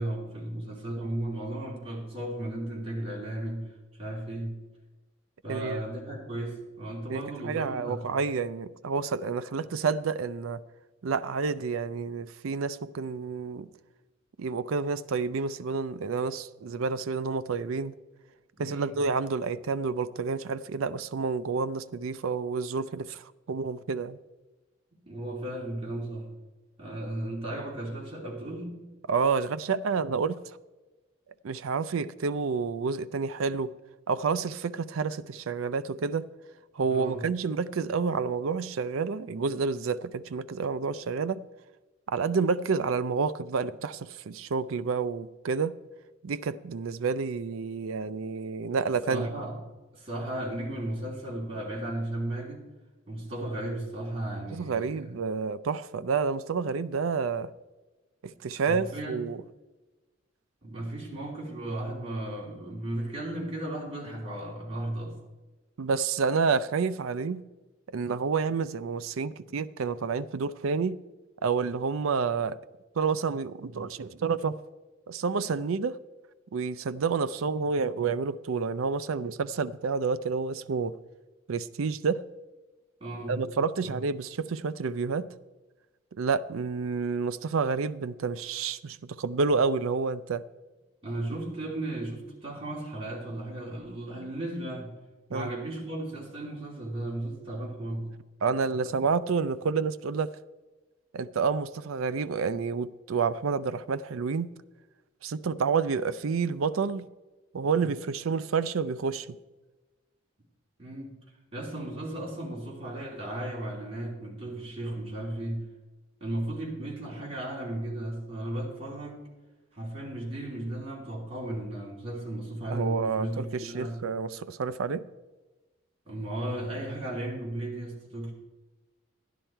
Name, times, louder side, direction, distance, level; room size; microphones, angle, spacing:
voice 1, 0.0-3.7 4.0-4.6 5.4-8.1 18.6-18.9 25.1-26.4 26.8-28.8 36.9-37.2 49.1-49.6 49.9-52.7 53.1-55.1 58.6-59.1 60.6-65.2 83.0-83.4 83.8-83.9 91.0-94.9 95.3-98.1 98.8-99.0 110.8-111.1 111.5-115.7 116.2-119.2 119.7-124.1 126.1-128.3, right 1 dB, 30° right, 2.9 m, -35 dB
voice 2, 5.5-5.8 7.1-10.6 11.0-13.7 14.4-17.9 18.6-24.2 29.1-30.4 31.4-33.7 34.1-36.3 36.7-41.4 42.1-45.8 46.2-49.4 54.5-57.5 58.2-59.4 65.8-67.4 67.9-71.0 71.4-72.6 73.0-74.6 75.1-76.0 76.5-81.0 81.5-82.2 83.3-85.3 86.2-90.4 95.3-95.5 98.4-100.4 101.1-104.5 105.2-107.1 107.5-109.4 122.7-125.1, right 5 dB, 85° right, 0.5 m, -29 dB
12.0 x 10.5 x 4.5 m
head